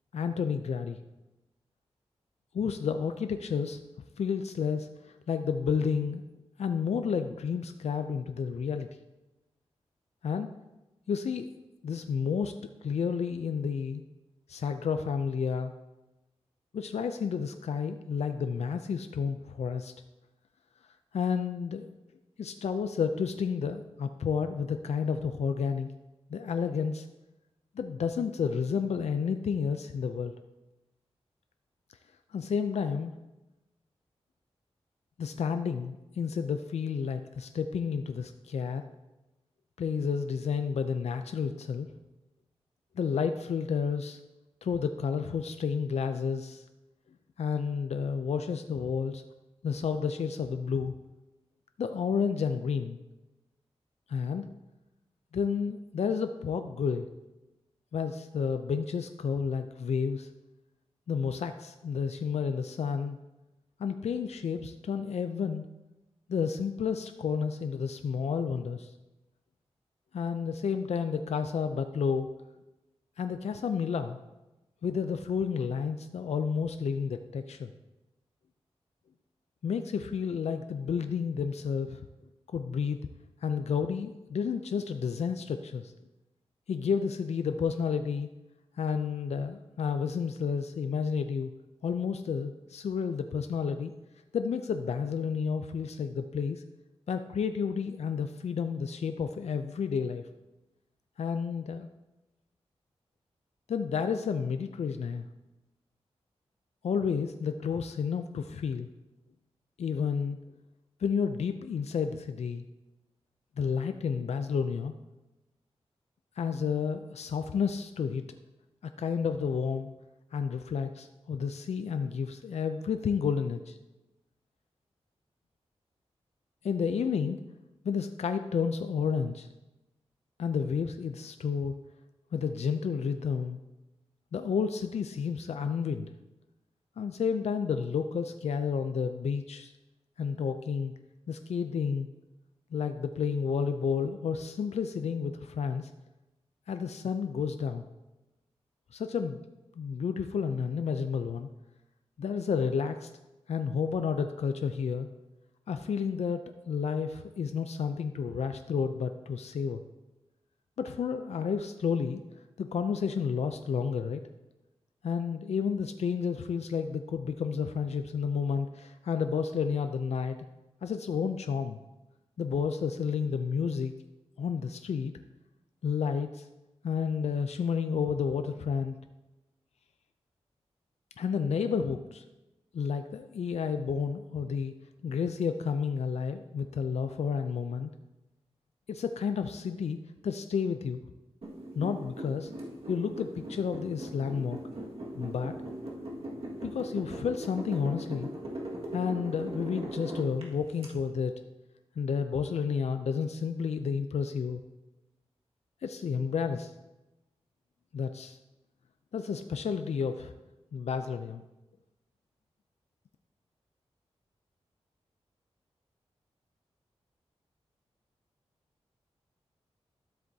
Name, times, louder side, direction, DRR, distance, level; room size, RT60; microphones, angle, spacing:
voice 1, 0.1-1.0 2.5-3.8 4.2-6.2 6.6-8.9 10.2-10.5 11.1-11.5 11.8-14.0 14.5-15.7 16.7-19.9 21.1-21.9 22.4-25.9 26.3-27.1 27.7-30.3 32.3-33.2 35.2-38.8 39.8-41.9 43.0-44.2 44.6-46.7 47.4-49.2 49.6-50.9 51.8-53.0 54.1-54.4 55.3-57.1 57.9-60.3 61.1-63.2 63.8-65.7 66.3-68.9 70.1-72.3 73.2-74.2 74.8-77.7 79.6-82.1 82.5-83.0 83.4-85.9 86.7-88.3 88.8-91.5 91.8-93.9 94.3-96.6 97.1-100.2 101.2-101.9 103.7-105.3 106.8-108.9 109.8-110.4 111.0-112.6 113.6-114.9 116.4-118.2 118.8-119.9 120.3-123.8 126.6-127.4 127.8-129.5 130.4-131.7 132.3-133.6 134.3-136.1 137.0-139.7 140.2-140.9 141.3-142.1 142.7-145.9 146.7-147.8 148.9-149.4 149.8-151.5 152.2-153.1 153.5-155.1 155.7-159.8 160.8-162.2 162.6-164.2 165.0-170.4 170.8-171.8 172.4-173.9 174.4-175.1 175.8-176.5 176.8-179.0 181.2-182.2 182.7-184.7 185.0-187.9 188.9-191.0 191.8-192.5 192.9-194.6 195.2-195.5 196.6-198.3 198.9-201.4 202.0-204.6 205.8-206.7 207.9-208.4 209.1-210.3 210.7-211.4, left 6 dB, 75° left, 8 dB, 0.5 m, -31 dB
sound 1, 191.4-200.9, right 1 dB, 60° right, 1.8 m, -40 dB
12.5 x 7.6 x 2.8 m, 1.0 s
wide cardioid pair, 75°, 11 cm